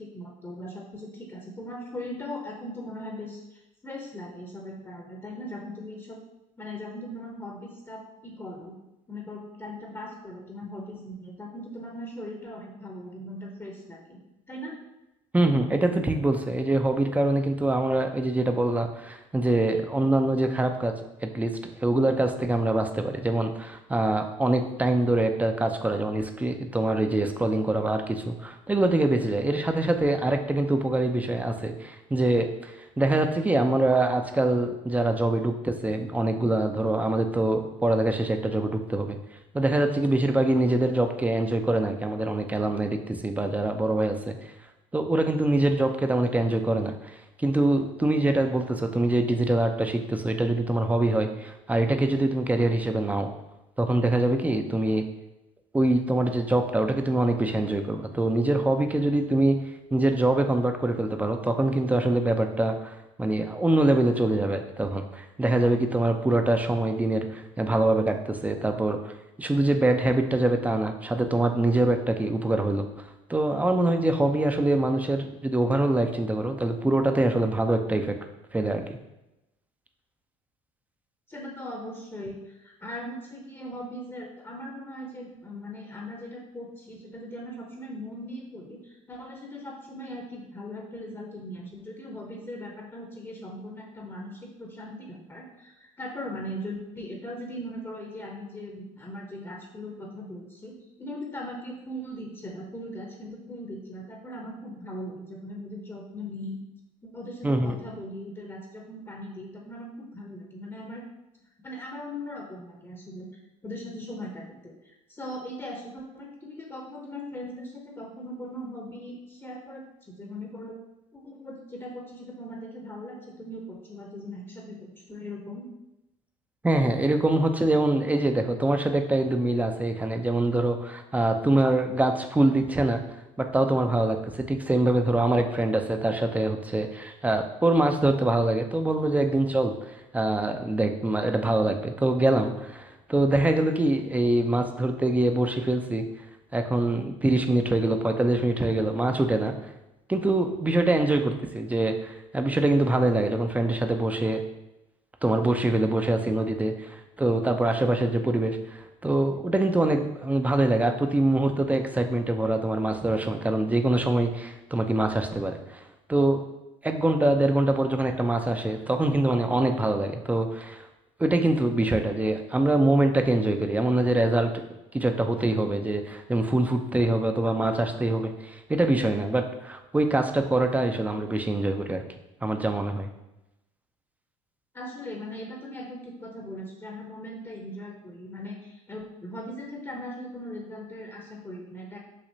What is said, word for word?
ঠিকমতো বা সবকিছু ঠিক আছে, তোমার শরীরটাও এখন তো মনে হয় বেশ ফ্রেশ লাগে এসবের কারণে, তাই না? যখন তুমি এইসব মানে যখন তুমি তোমার হবিসটা ই করো, মনে করো টাইমটা পাস করো তোমার হবিস নিয়ে, তখন তো তোমার মনে হয় শরীরটা অনেক ভালো লাগে, মনটা ফ্রেশ লাগে, তাই না? হম হম, এটা তো ঠিক বলছে। এই যে হবির কারণে কিন্তু আমরা এই যে যেটা বললাম, যে অন্যান্য যে খারাপ কাজ লিস্ট ওগুলার কাছ থেকে আমরা বাঁচতে পারি। যেমন আহ, অনেক টাইম ধরে একটা কাজ করা, যেমন স্ক্রিন তোমার এই যে স্ক্রলিং করা বা আর কিছু, তো এগুলো থেকে বেঁচে যায়। এর সাথে সাথে আরেকটা কিন্তু উপকারী বিষয় আছে, যে দেখা যাচ্ছে কি আমরা আজকাল যারা জবে ঢুকতেছে, অনেকগুলা ধরো আমাদের তো পড়ালেখা শেষে একটা জবে ঢুকতে হবে, তো দেখা যাচ্ছে কি বেশিরভাগই নিজেদের জবকে এনজয় করে না আর কি। আমাদের অনেক অ্যালামনাই দেখতেছি বা যারা বড় ভাই আছে, তো ওরা কিন্তু নিজের জবকে তেমন একটা এনজয় করে না। কিন্তু তুমি যেটা বলতেছো, তুমি যে ডিজিটাল আর্টটা শিখতেছো, এটা যদি তোমার হবি হয় আর এটাকে যদি তুমি ক্যারিয়ার হিসেবে নাও, তখন দেখা যাবে কি তুমি ওই তোমার যে জবটা ওটাকে তুমি অনেক বেশি এনজয় করবে। তো নিজের হবিকে যদি তুমি নিজের জবে কনভার্ট করে ফেলতে পারো, তখন কিন্তু আসলে ব্যাপারটা মানে অন্য লেভেলে চলে যাবে আর কি। তখন দেখা যাবে কি তোমার পুরোটা সময় দিনের ভালোভাবে কাটতেছে। তারপর শুধু যে ব্যাড হ্যাবিটটা যাবে তা না, সাথে তোমার নিজেরও একটা কি উপকার হলো। তো আমার মনে হয় যে হবি আসলে মানুষের যদি ওভারঅল লাইফ চিন্তা করো, তাহলে পুরোটাতে আসলে ভালো একটা ইফেক্ট ফেলে আর কি। সেটা তো অবশ্যই। আর হচ্ছে কি হবিজ এর আমার মনে হয় যে উম, মানে আমরা যেটা করছি সেটা যদি আমরা সবসময় মন দিয়ে করি, তাহলে সেটা সবসময় আর কি ভালো একটা রেজাল্ট নিয়ে আসে। যদিও হবিজ এর ব্যাপারটা হচ্ছে গিয়ে সম্পূর্ণ একটা মানসিক প্রশান্তি ব্যাপার, তারপর মানে যদি এটাও যদি মনে করো, এই যে আমি যে আমার যে গাছগুলোর কথা বলছি, এগুলো কিন্তু আমাকে ফুল দিচ্ছে না, ফুল গাছ কিন্তু ফুল দিচ্ছে না, তারপর আমার খুব ভালো লাগে যখন আমি ওদের যত্ন নিই, ওদের সাথে হুম হুম। কথা বলি, ওদের গাছে যখন পানি দিই, তখন আমার খুব ভালো লাগে। মানে আমার মানে আমার অন্যরকম লাগে আসলে ওদের সাথে সময় কাটাতে। তো এইটাই আসলে তোমার, তুমি কি কখনো তোমার ফ্রেন্ডসদের সাথে কখনো কোনো হবি শেয়ার করেছো, যে মনে করো ও যেটা করছে সেটা তোমার দেখে ভালো লাগছে, তুমিও করছো বা দুজন একসাথে করছো এরকম? হ্যাঁ হ্যাঁ, এরকম হচ্ছে। যেমন এই যে দেখো, তোমার সাথে একটা কিন্তু মিল আছে এখানে। যেমন ধরো আহ, তোমার গাছ ফুল দিচ্ছে না, বাট তাও তোমার ভালো লাগতেছে। ঠিক সেম ভাবে ধরো আমার এক ফ্রেন্ড আছে, তার সাথে হচ্ছে আহ, ওর মাছ ধরতে ভালো লাগে, তো বলবো যে একদিন চল, আহ, দেখ মা- এটা ভালো লাগবে, তো গেলাম। তো দেখা গেল কি এই মাছ ধরতে গিয়ে বড়শি ফেলছি, এখন তিরিশ মিনিট হয়ে গেল, পঁয়তাল্লিশ মিনিট হয়ে গেল, মাছ উঠে না। কিন্তু বিষয়টা এনজয় করতেছি, যে আহ, বিষয়টা কিন্তু ভালোই লাগে যখন ফ্রেন্ডের সাথে বসে তোমার বসে ফেলে বসে আছি নদীতে। তো তারপর আশেপাশের যে পরিবেশ, তো ওটা কিন্তু অনেক উম, ভালোই লাগে। আর প্রতি মুহূর্ততে এক্সাইটমেন্টে ভরা তোমার মাছ ধরার সময়, কারণ যে কোনো সময় তোমার কি মাছ আসতে পারে। তো এক ঘন্টা দেড় ঘন্টা পর যখন একটা মাছ আসে, তখন কিন্তু মানে অনেক ভালো লাগে। তো ওইটাই কিন্তু বিষয়টা, যে আমরা মোমেন্টটাকে এনজয় করি, এমন না যে রেজাল্ট কিছু একটা হতেই হবে, যে যেমন ফুল ফুটতেই হবে অথবা মাছ আসতেই হবে, এটা বিষয় না। বাট ওই কাজটা করাটা আসলে আমরা বেশি এনজয় করি আর কি, আমার যা মনে হয়। আসলে মানে এটা তুমি একদম ঠিক কথা বলেছো যে আমরা মোমেন্টটা এনজয় করি। মানে হবিজ এর ক্ষেত্রে আমরা আসলে কোনো রেজাল্টের আশা করি না, এটা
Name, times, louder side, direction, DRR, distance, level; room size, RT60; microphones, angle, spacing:
voice 1, 0.0-6.2 6.6-8.7 9.1-14.2 14.5-14.7 81.3-106.6 107.0-111.0 111.6-113.3 113.6-120.7 121.1-125.7 184.7-192.0, left 1 dB, 15° left, 0 dB, 0.8 m, -39 dB
voice 2, 15.3-20.9 21.2-39.2 39.5-44.3 44.9-53.3 53.8-55.0 55.7-59.6 59.9-69.1 69.4-73.0 73.3-78.2 78.5-79.0 107.4-107.8 126.6-133.0 133.4-146.0 146.5-149.5 150.1-154.4 155.2-165.8 166.1-166.4 166.8-170.8 171.2-174.6 174.9-182.0 182.4-183.1, right 2 dB, 10° right, 6 dB, 0.5 m, -24 dB
6.2 x 2.8 x 2.8 m, 0.93 s
hypercardioid pair, 60°, 17 cm